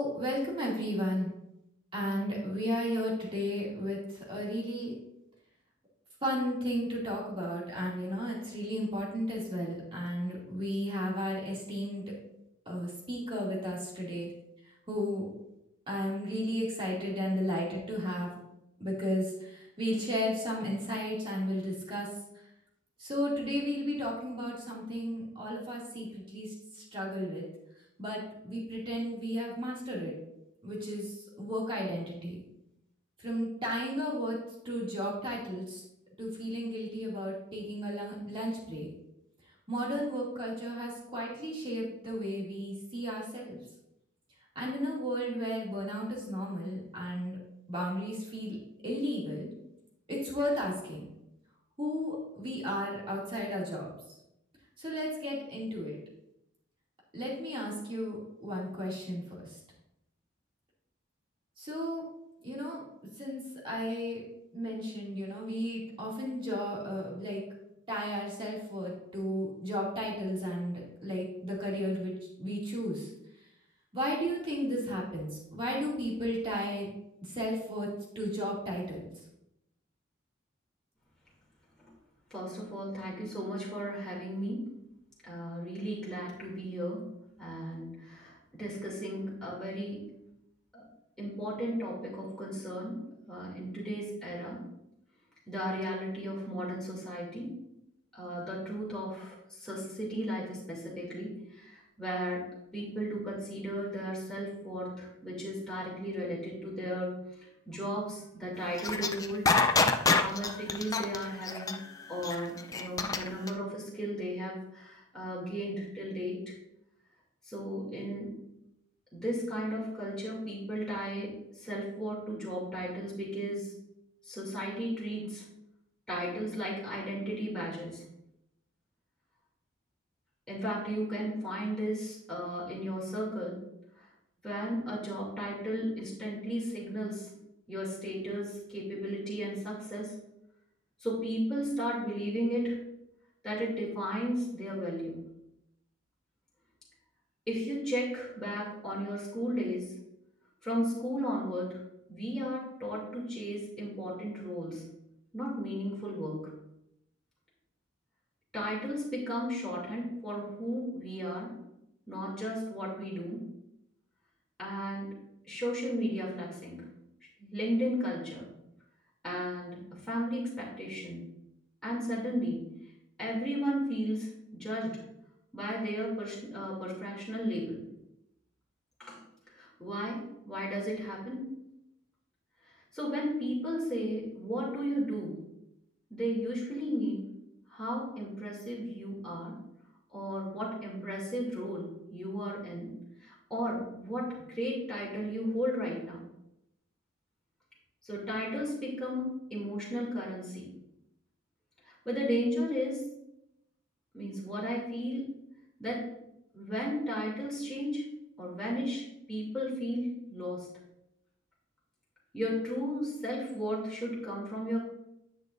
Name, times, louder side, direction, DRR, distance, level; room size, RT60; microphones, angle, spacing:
voice 1, 0.0-1.3 1.9-4.9 6.2-12.0 12.7-14.3 14.9-15.3 15.9-18.4 18.8-22.1 23.0-27.4 28.0-30.1 30.6-32.3 33.2-34.4 34.6-35.8 36.2-38.9 39.7-43.6 44.6-47.4 47.7-48.6 48.8-49.5 50.1-51.1 51.8-53.9 54.8-55.9 57.1-59.4 61.6-62.0 62.4-62.8 63.2-64.2 64.5-67.4 67.9-73.1 73.9-77.0 77.3-77.9 78.1-79.1, equal, 30° right, -4 dB, 2.5 m, -34 dB
voice 2, 82.3-84.6 85.2-87.0 87.4-90.0 90.7-90.8 91.2-93.0 93.3-94.6 95.5-97.5 98.1-102.4 102.7-107.1 107.7-109.5 110.0-111.8 112.1-116.5 117.5-118.3 119.1-121.3 121.6-123.7 124.2-125.4 126.1-128.0 130.5-133.6 134.4-137.3 137.7-140.1 141.0-142.8 143.4-145.2 147.5-149.9 150.6-151.8 152.1-154.8 155.3-156.5 158.5-161.5 162.1-163.4 164.6-165.1 165.5-166.8 167.4-168.5 169.2-171.2 171.8-172.7 173.2-175.0 175.5-177.8 179.0-179.2 179.5-181.5 182.9-185.3 186.1-187.3 187.7-189.6 190.1-192.9 193.2-196.2 198.0-200.7 202.0-203.0 204.1-205.3 205.8-206.1 206.5-208.0 208.4-210.7 212.3-214.8, equal, 5° left, -7 dB, 2.6 m, -35 dB
sound 1, 108.8-113.5, left 4 dB, 20° left, 0.4 m, -26 dB
10.5 x 8.3 x 2.6 m, 0.83 s
head